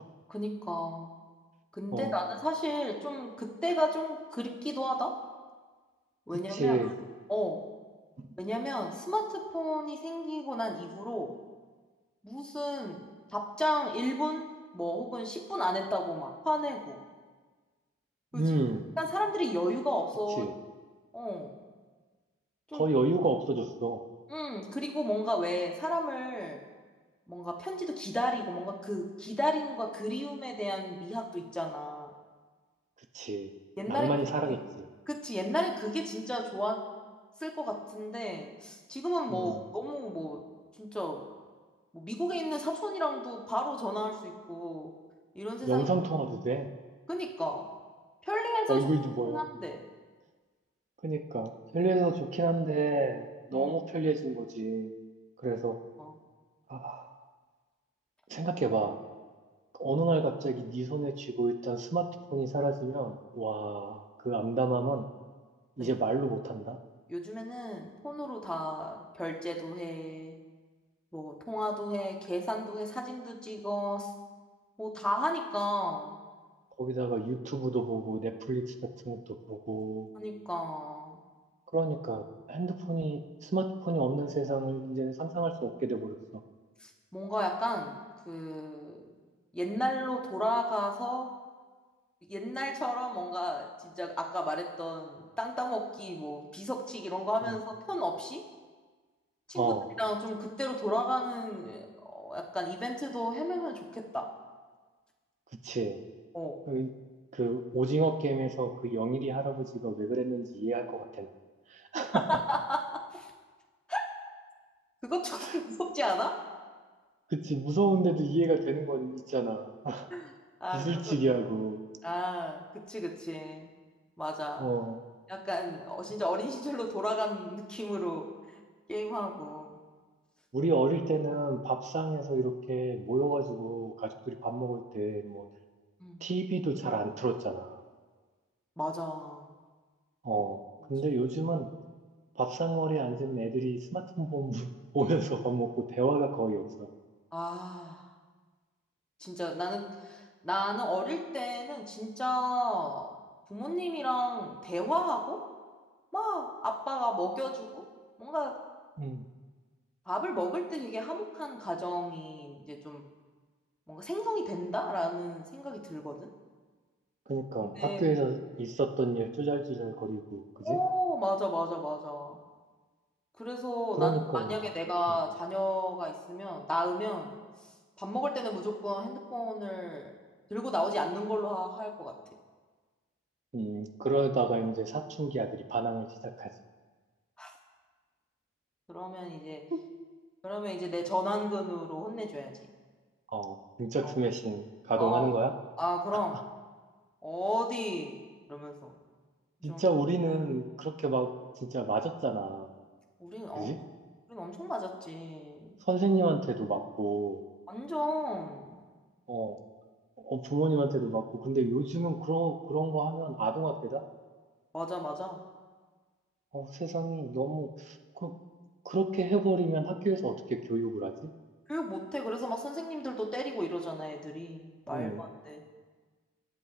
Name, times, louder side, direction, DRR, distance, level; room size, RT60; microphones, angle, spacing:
voice 1, 0.3-1.1 1.8-5.2 6.3-6.9 7.3-7.6 8.4-11.3 12.2-13.0 13.3-17.0 18.3-18.5 19.0-20.5 21.1-21.6 22.7-22.8 24.3-26.6 27.3-32.1 33.8-34.1 34.4-34.6 35.1-36.8 37.4-40.4 40.8-41.2 41.9-44.9 45.3-45.8 47.1-47.7 48.3-48.8 49.2-49.8 53.5-53.7 56.0-56.1 65.8-65.9 67.1-70.4 71.1-74.1 74.8-76.2 80.2-81.2 86.8-87.9 88.3-89.1 89.5-91.3 92.3-98.4 99.5-104.3 106.3-106.6 112.1-113.3 113.9-114.0 115.0-116.4 120.1-120.3 120.6-121.1 122.0-123.7 124.2-124.7 125.3-128.3 128.9-129.8 136.0-136.2 138.8-139.5 147.3-148.0 149.2-153.1 153.5-155.4 156.1-157.9 158.2-158.5 160.1-163.0 163.9-166.3 167.6-168.0 170.6-172.4 173.4-177.4 178.0-180.1 180.5-182.1 187.4-187.5 188.9-189.6 190.4-192.5 194.0-194.1 195.0-195.3 195.8-196.4 197.2-198.2 198.5-198.9 199.7-199.8 203.2-203.7 204.3-205.8 207.7-208.8 214.7-215.4 221.7-225.6, equal, 5° left, 1 dB, 0.9 m, -34 dB
voice 2, 6.5-6.9 8.2-8.3 18.3-18.8 20.4-20.5 22.7-24.0 33.1-33.5 33.9-34.9 39.3-39.6 45.6-46.7 48.7-49.4 51.0-54.9 55.4-55.8 56.7-57.1 58.3-59.0 59.8-65.1 65.8-66.8 76.8-78.6 79.0-79.2 79.5-80.1 81.7-86.2 97.4-97.6 99.6-99.9 105.6-106.0 106.7-106.9 107.3-111.3 111.7-112.4 115.4-115.6 117.3-120.1 120.7-121.8 124.6-125.0 130.5-135.5 136.2-137.8 140.2-140.6 140.9-141.7 142.4-146.9 159.0-159.2 167.3-170.8 173.9-174.6 183.5-186.1 186.4-186.5 189.7-189.8 193.3-195.5 199.6-201.3 201.6-202.7 203.5-203.8 205.9-207.4 209.3-209.6 210.2-214.0 216.5-218.3 218.9-221.3 224.9-225.2, right 3 dB, 35° right, 7 dB, 0.5 m, -30 dB
20.0 x 8.2 x 2.4 m, 1.4 s
head